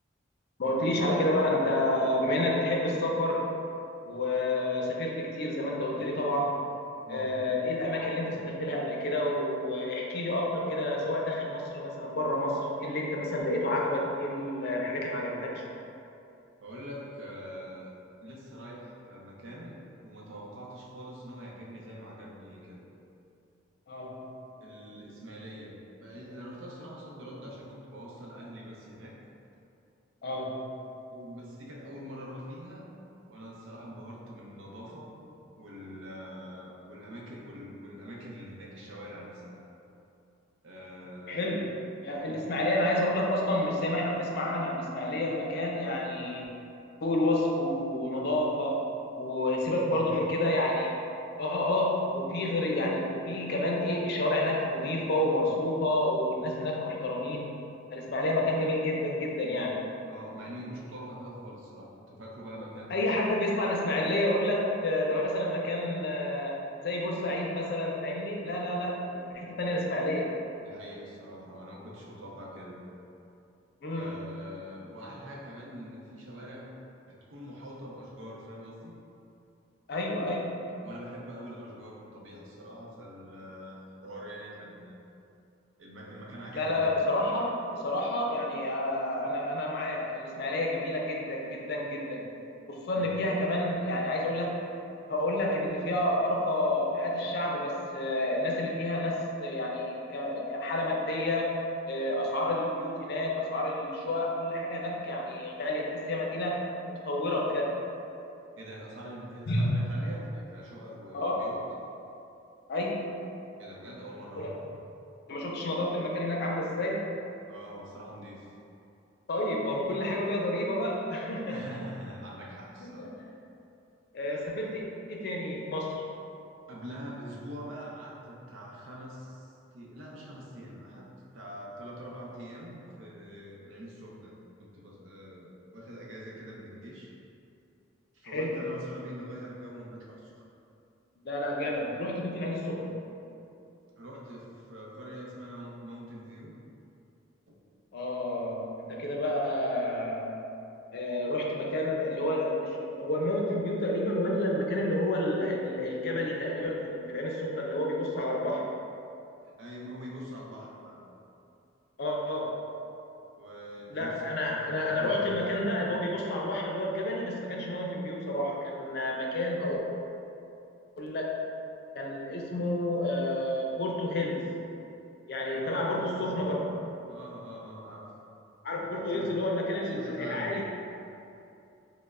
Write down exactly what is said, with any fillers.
ما قلتليش على كده بقى انت، بما انك بتحب السفر وسافرت كتير زي ما انت قلت لي طبعا. آه، ايه الاماكن اللي انت سافرت لها قبل كده؟ واحكي لي اكتر كده، سواء داخل مصر مثلا بره مصر، ايه اللي انت مثلا لقيته عجبك، ايه الحاجات اللي ما عجبتكش؟ اقول لك آه لسه رايح مكان وما توقعتش خالص ان هو يعجبني زي ما عجبني كده. اه. الاسماعيليه بقيت انا رحتها الصراحه صد رد عشان كنت بوصل اهلي بس هناك. اه. بس دي كانت اول مره اروح فيها، وانا الصراحه انبهرت من النظافه وال آه، والاماكن وال... والاماكن اللي هناك الشوارع مثلا. آه حلو. يعني الاسماعيليه انا عايز اقول لك اصلا مش زي ما احنا بنسمع عنها، الاسماعيليه مكان يعني فوق الوصف ونظافه. وسيبك برضو من كده يعني. اه اه وفي غير يعني، وفي كمان ايه، الشوارع هناك نظيفه ومرصوفه والناس هناك محترمين. الاسماعيليه مكان جميل جدا جدا يعني. اه مع اني مش متوقع كده خالص الصراحه، كنت فاكره بقى مكان اي حد مثلا. بيسمع الاسماعيليه يقول لك آه، ده مثلا مكان آه، زي بورسعيد مثلا، فاهمني؟ لا لا لا، في حته تانيه الاسماعيليه. دي حقيقه الصراحه انا ما كنتش متوقع كده. امم. أه واحلى حاجه كمان ان في شوارع بتكون محاوطه باشجار، فاهم قصدي؟ ايوه ايوه. وانا بحب قوي الاشجار والطبيعه الصراحه، فالحوار يعني كان المك... المكان لا عجبني لا لا، جدا. بصراحة بصراحة يعني آه، أنا أنا معاك، الإسماعيلية جميلة جدا جدا جدا. خصوصا إن امم فيها كمان، يعني عايز أقول لك، هقول لك إن فيها أرقى فئات الشعب، بس آه، الناس اللي فيها ناس يعني ك- كحالة مادية. آه، أسعار البيوت هناك، أسعار الشقق، كل حاجة هناك يعني غالية، تحس هي مدينة متطورة بجد. ايه ده، الاسعار الاسعار هناك غاليه ك... كشقق أه. وبيوت؟ أيوه. ايه ده بجد، اول مره اعرف. أنت ما شفتش نظافة المكان هناك عاملة إزاي؟ اه هو الصراحه نضيف. طيب ما هو كل حاجة وليها ضريبة بقى. عندك حق الصراحه. آه، سافرت إيه تاني في مصر؟ قبلها باسبوع بقى قعدت بتاع خمس تي... لا مش خمس ايام، قعدت بتاع تلات اربع ايام في العين السخنه. كنت بس... آه، واخد اجازه كده من الجيش، فقلت حلو. انا واصحابي نغير جو ونطلع السخنه. لا لا جامد، رحت فين في العين السخنة؟ رحت في قريه اسمها ماونتن فيو. اه انت كده بقى. آه رحت مكان اللي هو مش هو الماونتن فيو تقريبا، ولا المكان اللي هو ال- ال- الجبلي تقريبا في ال- في العين السخنة، اللي هو بيبص على البحر؟ اي هو بيبص على البحر فعلا. اه اه. ودي لا انا الصراحه انا انا رحت عجبتني جدا. المكان ده اللي هو بيبص على البحر، اللي هو الجبلي، بس ما كانش ماونتن فيو بصراحة، كان مكان هقول لك، كان اسمه آه بورتو هيلز، يعني تبع بورتو السخنة برضو. اه اه اه عارف. عارف بورتو هيلز اللي هو المكان ال- شفتها ايوه. العالي؟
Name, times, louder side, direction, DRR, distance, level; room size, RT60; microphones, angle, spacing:
voice 1, 0.6-3.5 4.0-6.6 7.1-15.7 23.9-24.2 30.2-30.6 41.3-41.7 42.0-46.5 47.0-48.8 49.1-51.0 51.4-57.6 57.9-59.8 62.9-70.4 73.8-74.2 79.9-80.7 86.5-92.3 92.7-94.7 95.1-101.6 101.9-106.7 107.0-107.7 109.5-109.8 111.1-111.4 112.7-113.2 114.4-114.6 115.3-117.2 119.3-121.8 122.8-123.1 124.1-124.8 125.1-126.1 138.2-138.6 141.2-143.0 147.9-150.4 150.9-158.7 162.0-162.6 163.9-169.8 171.0-171.3 171.9-174.5 175.3-176.8 178.6-180.6, left 1 dB, 55° left, -1 dB, 0.4 m, -30 dB
voice 2, 16.6-17.9 18.2-22.8 24.6-29.2 31.1-32.9 33.3-35.3 35.6-39.6 40.6-41.4 42.3-42.4 49.9-50.3 60.1-63.1 70.6-72.8 73.9-76.7 77.1-78.9 80.8-84.9 85.8-87.0 92.9-93.2 108.6-111.6 113.6-114.6 117.5-118.5 121.5-123.1 124.3-124.8 126.7-131.1 131.3-137.1 138.1-140.3 143.9-146.6 159.6-161.0 163.4-165.5 175.5-176.5 177.1-178.1 179.1-179.5 179.8-180.6, equal, 80° right, -3 dB, 0.6 m, -44 dB
5.2 x 2.1 x 2.3 m, 2.7 s
head